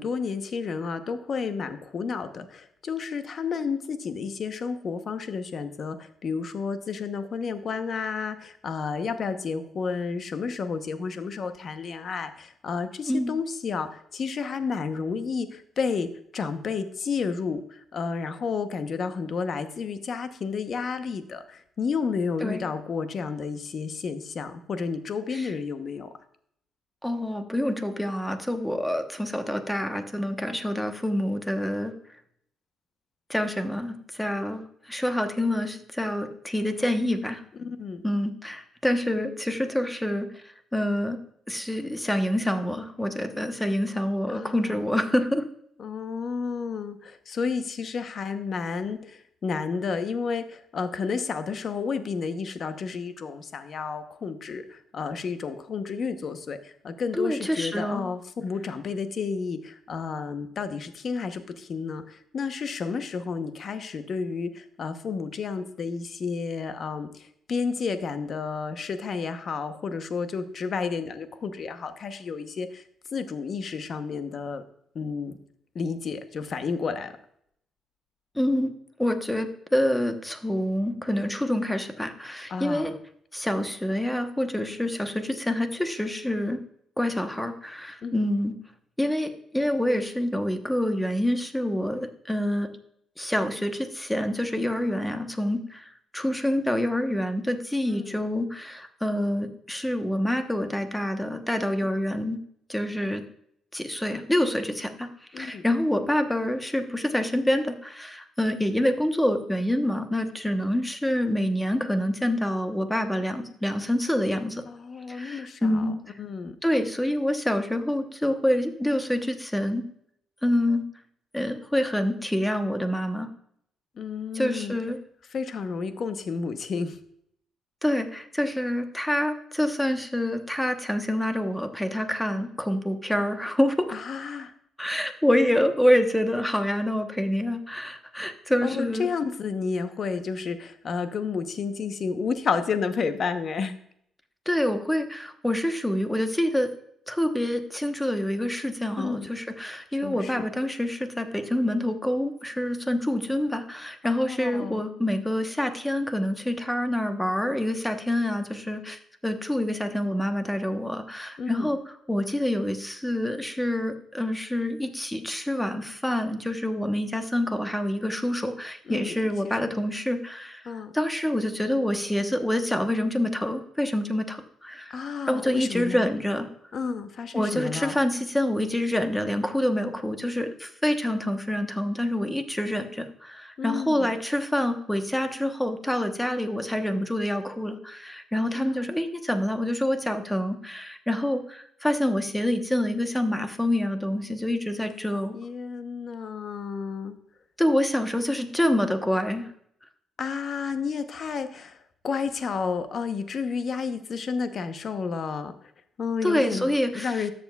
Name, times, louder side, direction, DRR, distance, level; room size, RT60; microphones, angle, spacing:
voice 1, 0.0-26.1 37.6-38.0 44.3-44.8 45.8-72.8 73.1-74.6 74.9-75.4 75.7-77.1 82.5-82.9 88.0-88.3 97.8-98.2 101.8-101.9 105.3-105.6 110.6-110.7 114.7-115.8 116.2-116.6 124.0-124.7 125.3-127.0 133.9-134.5 138.6-143.8 149.0-149.3 150.0-150.4 154.0-154.8 161.4-161.7 168.9-169.6 170.7-170.9 174.9-176.1 176.7-178.0 183.6-184.1 188.5-188.9 195.3-197.2 200.2-205.5 206.0-207.3, left 5 dB, 50° left, 9 dB, 0.8 m, -31 dB
voice 2, 27.0-31.9 33.3-37.4 38.0-40.4 40.7-41.2 41.5-45.5 57.1-58.1 78.3-78.7 79.0-82.9 83.3-86.6 87.0-88.5 89.0-92.7 93.2-102.4 102.7-103.2 103.7-114.6 115.1-116.0 116.6-119.8 120.4-120.9 121.3-123.3 124.3-125.0 127.8-134.0 134.8-139.1 144.5-146.7 147.1-161.8 162.1-176.5 177.3-195.3 197.6-199.5 206.2-207.2, left 1 dB, 5° left, 7 dB, 1.0 m, -27 dB
13.0 x 6.9 x 2.3 m, 0.69 s
cardioid pair, 90°, 0 cm